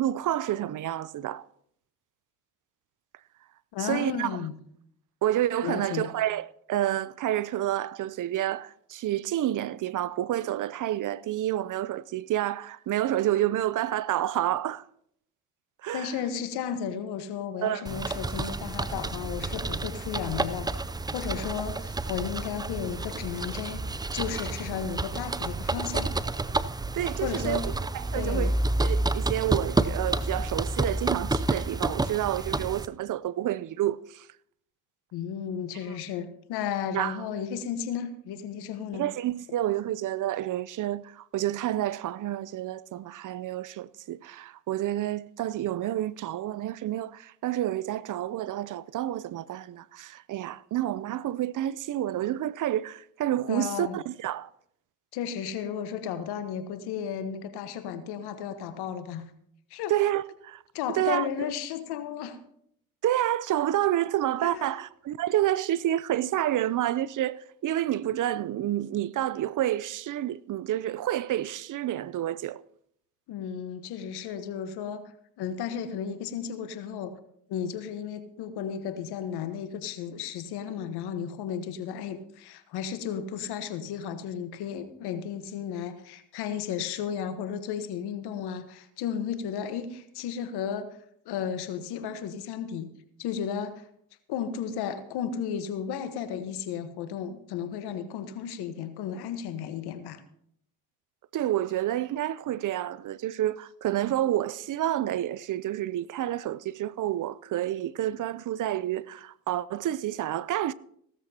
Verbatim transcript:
路况是什么样子的。所以呢，啊，我就有可能就了解。会呃开着车就随便去近一点的地方，不会走得太远。第一，我没有手机；第二，没有手机我就没有办法导航。但是是这样子，如果说我要是没有手机没有办法导航，我是不会出远门的，或者说我应该会有一个指南针，就是至少有一个大体的一个方向，对，就是所以我或者说开车就会对去一些我呃比较熟悉的、经常去的地方，我知道我就是我怎么走都不会迷路。嗯，确实是。那然后一个星期呢？一个星期之后一个呢？星期我就会觉得人生，我就瘫在床上，觉得怎么还没有手机？我这个到底有没有人找我呢？要是没有，要是有人家找我的话，找不到我怎么办呢？哎呀，那我妈会不会担心我呢？我就会开始开始胡思乱呃，想。确实是，如果说找不到你，估计那个大使馆电话都要打爆了吧？是对呀，找不对呀，到人了，失踪了。找不到人怎么办？我觉得这个事情很吓人嘛，就是因为你不知道你你你到底会失联，你就是会被失联多久。嗯，确实是，就是说，嗯，但是可能一个星期过之后，你就是因为度过那个比较难的一个时时间了嘛，然后你后面就觉得，哎，还是就是不刷手机好，就是你可以稳定心来看一些书呀，或者说做一些运动啊，就你会觉得，哎，其实和呃手机玩手机相比，就觉得更注在更注意就外在的一些活动，可能会让你更充实一点，更有安全感一点吧。对，我觉得应该会这样子，就是可能说我希望的也是，就是离开了手机之后，我可以更专注在于，呃，自己想要干什么。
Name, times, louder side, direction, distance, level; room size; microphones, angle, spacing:
voice 1, 0.0-1.4 3.8-4.3 5.2-14.8 15.8-16.1 17.6-17.8 26.9-28.5 28.8-34.3 36.9-37.2 38.9-54.5 59.9-60.6 60.9-61.3 63.0-72.6 101.3-110.7, right 13 dB, 55° right, 0.6 m, -29 dB
voice 2, 3.7-4.6 5.6-6.1 15.9-20.7 21.1-23.8 24.1-26.1 27.2-27.8 28.1-28.5 35.1-39.1 53.5-54.0 55.1-59.3 59.7-59.9 60.7-62.4 64.4-64.7 73.3-75.1 75.4-77.2 77.5-90.9 91.2-92.9 93.2-93.9 94.3-100.2, left 8 dB, 75° left, 1.3 m, -34 dB
sound 1, 17.9-32.9, right 2 dB, 10° right, 0.5 m, -30 dB
16.5 x 13.0 x 2.9 m
supercardioid pair, 60°, 39 cm